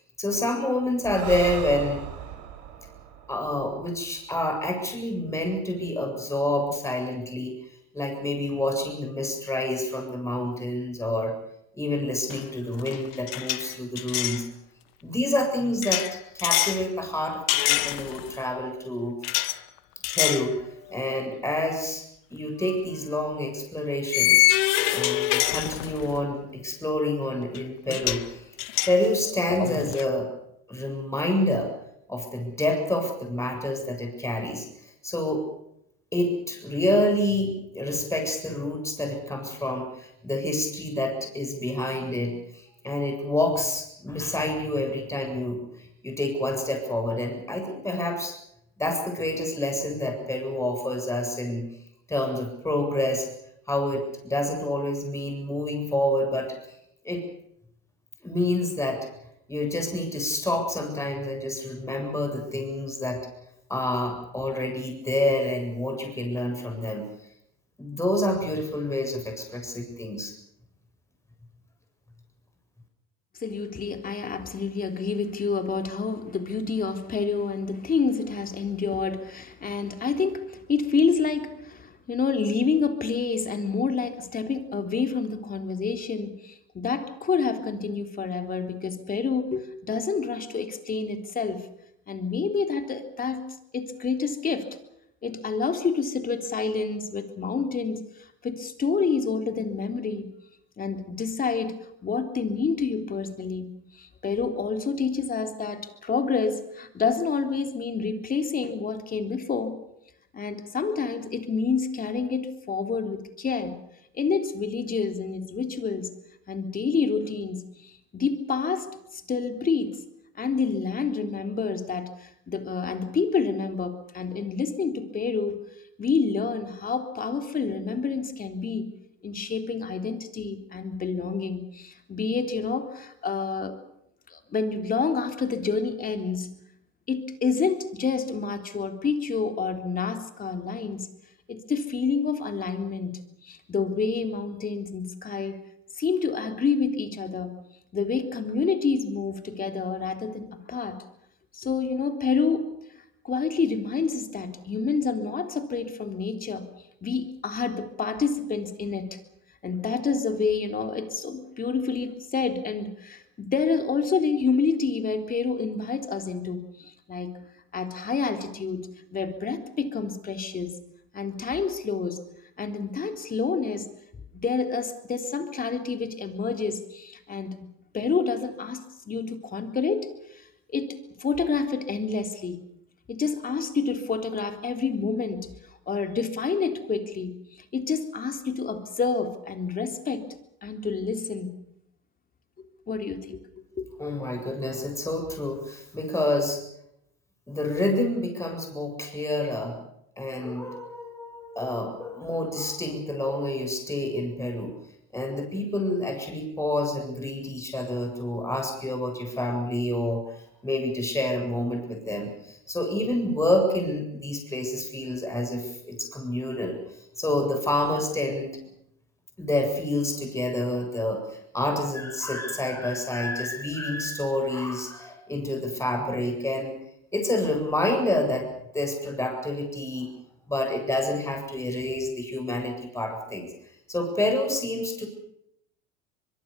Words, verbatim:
So some moments are there when uh, which are actually meant to be absorbed silently, like maybe watching the mist rise from the mountains or even listening to the wind that moves through the ruins. These are things that captivate the heart of people who travel to Peru. And as you take these long explorations and you continue on exploring on in Peru, Peru stands as a reminder of the depth of the matters that it carries. So it really respects the roots that it comes from, the history that is behind it, and it walks beside you every time you you take one step forward. And I think perhaps that's the greatest lesson that Peru offers us in terms of progress, how it doesn't always mean moving forward, but it means that you just need to stop sometimes and just remember the things that are already there and what you can learn from them. Those are beautiful ways of expressing things. Absolutely, I absolutely agree with you about how the beauty of Peru and the things it has endured. And I think it feels like, you know, leaving a place and more like stepping away from the conversation that could have continued forever, because Peru doesn't rush to explain itself. And maybe that that's its greatest gift. It allows you to sit with silence, with mountains, with stories older than memory, and decide what they mean to you personally. Peru also teaches us that progress doesn't always mean replacing what came before, and sometimes it means carrying it forward with care in its villages, in its rituals, and daily routines. The past still breathes, and the land remembers that the uh, and the people remember. And in listening to Peru, we learn how powerful remembrance can be in shaping identity and belonging. Be it, you know, uh, when you long after the journey ends, it isn't just Machu Picchu or Nazca lines, it's the feeling of alignment, the way mountains and sky seem to agree with each other, the way communities move together rather than apart. So, you know, Peru quietly reminds us that humans are not separate from nature, we are the participants in it. And that is the way, you know, it's so beautifully said. And there is also the humility where Peru invites us into, like at high altitudes where breath becomes precious and time slows. And in that slowness, there is there's some clarity which emerges, and Peru doesn't ask you to conquer it, it photograph it endlessly. It just asks you to photograph every moment or define it quickly. It just asks you to observe and respect and to listen. What do you think? Oh my goodness, it's so true because the rhythm becomes more clearer and uh, more distinct the longer you stay in Peru. And the people actually pause and greet each other to ask you about your family or maybe to share a moment with them. So even work in these places feels as if it's communal. So the farmers tend their fields together. The artisans sit side by side, just weaving stories into the fabric. And it's a reminder that there's productivity, but it doesn't have to erase the humanity part of things. So Peru seems to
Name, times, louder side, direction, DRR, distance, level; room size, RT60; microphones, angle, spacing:
voice 1, 0.2-2.0 3.3-7.5 7.9-11.3 11.7-14.5 15.0-16.0 16.3-19.4 20.1-20.5 20.9-22.0 22.3-24.5 24.9-28.5 28.9-30.3 30.7-31.7 32.1-35.4 36.1-48.4 48.8-51.6 52.1-53.3 53.7-56.5 57.0-57.2 58.2-59.1 59.5-63.2 63.7-67.0 67.8-70.3 194.0-196.6 197.5-199.8 200.2-204.7 205.1-210.2 210.6-216.8 217.2-218.6 219.4-226.8 227.1-228.5 228.7-230.1 230.5-233.5 233.9-235.1, left 1 dB, 10° left, 3 dB, 7.6 m, -28 dB
Breathing, 1.0-4.6, right 10 dB, 70° right, 5.3 m, -37 dB
sound 1, 12.3-12.5 12.8-14.4 15.8-16.8 17.5-18.4 19.2-19.6 20.0-20.5 20.9-21.1 22.6-22.8 24.1-26.2 27.5-27.6 27.9-28.3 28.6-30.1, left 17 dB, 80° left, 1.4 m, -25 dB
voice 2, 73.4-91.7 92.1-93.5 93.7-94.7 95.2-100.3 100.8-103.7 104.0-109.8 110.3-113.7 114.1-116.1 116.5-118.9 119.1-120.0 120.4-125.6 126.0-128.9 129.2-133.7 134.3-136.6 137.1-141.1 141.5-145.6 146.0-147.5 147.9-151.0 151.5-152.7 153.2-156.7 157.0-159.2 159.6-167.3 167.7-170.8 171.1-172.2 172.6-173.9 174.3-178.8 179.1-180.4 180.7-182.6 183.1-185.5 185.9-190.3 190.6-191.6 192.9-193.4 193.8-193.9, left 5 dB, 30° left, 7 dB, 3.7 m, -28 dB
24.5 x 22.5 x 7.0 m, 0.76 s
supercardioid pair, 95°, 29 cm